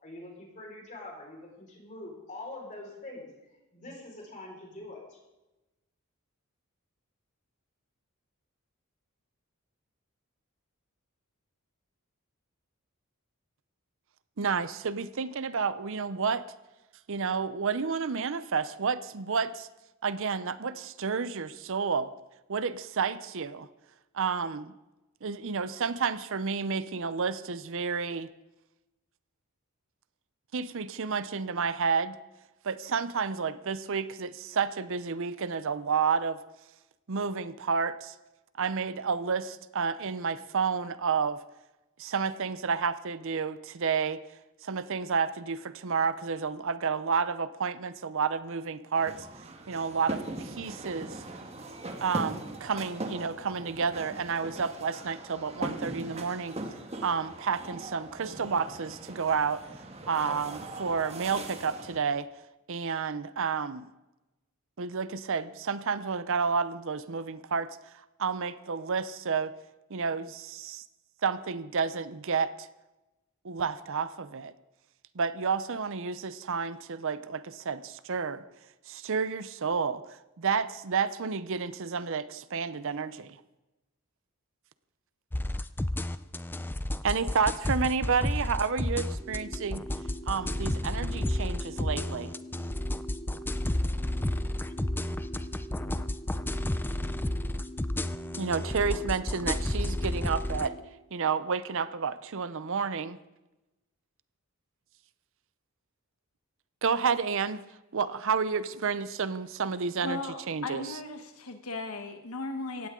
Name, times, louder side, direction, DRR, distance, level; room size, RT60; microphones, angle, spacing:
voice 1, 0.0-3.3 3.7-5.2, left 2 dB, 35° left, -1 dB, 4.9 m, -44 dB
voice 2, 14.4-16.4 17.1-19.7 20.0-22.1 22.5-23.7 24.1-24.7 25.2-28.3 30.5-32.2 32.6-36.4 37.1-38.1 38.6-41.4 42.0-44.2 44.6-49.2 49.7-51.1 52.0-56.6 57.0-59.6 60.1-62.3 62.7-63.9 64.8-67.7 68.2-69.5 69.9-70.8 71.2-72.7 73.4-74.5 75.2-78.4 78.9-80.0 80.4-83.4 87.0-89.8 90.3-92.3 98.4-100.7 101.1-103.2 106.8-107.6 107.9-110.2 110.5-110.8, right 5 dB, 60° right, 14 dB, 0.6 m, -30 dB
sound 1, 49.0-62.0, right 2 dB, 30° right, 1.5 m, -40 dB
sound 2, 85.3-100.7, left 1 dB, 10° left, 0.4 m, -31 dB
sound 3, 89.2-100.7, right 1 dB, 10° right, 3.4 m, -43 dB
voice 3, 110.0-112.9, left 2 dB, 75° left, 6 dB, 1.2 m, -36 dB
17.5 x 16.0 x 3.8 m, 1.0 s
head